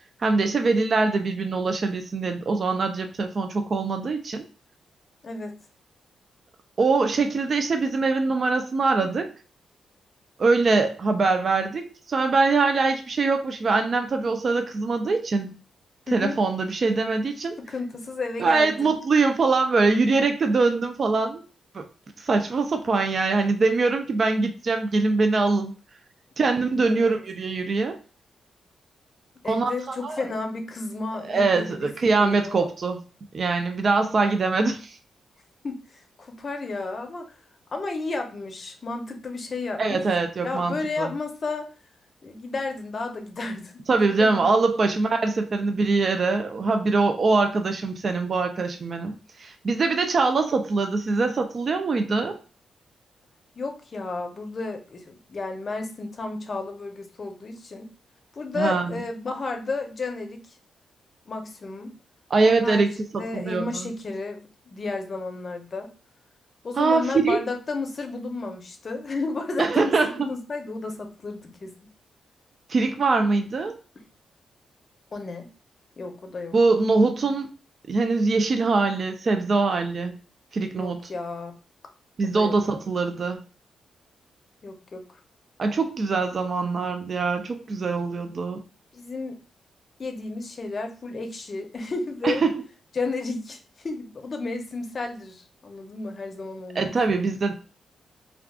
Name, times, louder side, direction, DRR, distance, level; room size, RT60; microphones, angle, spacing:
voice 1, 0.2-4.4 6.8-9.3 10.4-15.6 16.1-17.6 18.4-21.4 21.7-21.8 22.2-25.7 26.4-28.0 29.4-30.2 31.3-33.0 33.3-35.0 39.8-41.1 43.9-49.1 49.4-52.4 58.5-59.0 62.3-63.9 66.8-67.4 69.6-70.1 72.7-73.7 76.5-77.5 77.9-80.1 80.5-81.0 82.2-83.4 85.6-88.6 92.2-92.6 96.8-97.5, right 3 dB, 45° right, 6 dB, 0.4 m, -23 dB
voice 2, 5.2-5.6 16.1-16.4 17.7-18.9 26.8-27.1 29.4-32.7 35.6-37.3 37.7-40.0 40.4-41.7 42.2-43.7 44.2-44.5 51.1-51.2 53.5-57.9 58.3-60.4 61.3-61.9 62.4-62.9 63.2-65.9 66.6-71.7 75.1-75.5 76.0-76.6 80.7-81.5 82.2-82.6 84.6-85.0 88.9-89.4 90.0-92.4 92.9-97.0, left 3 dB, 40° left, 5 dB, 0.6 m, -32 dB
2.4 x 2.3 x 3.5 m, 0.38 s
cardioid pair, 100°, 0 cm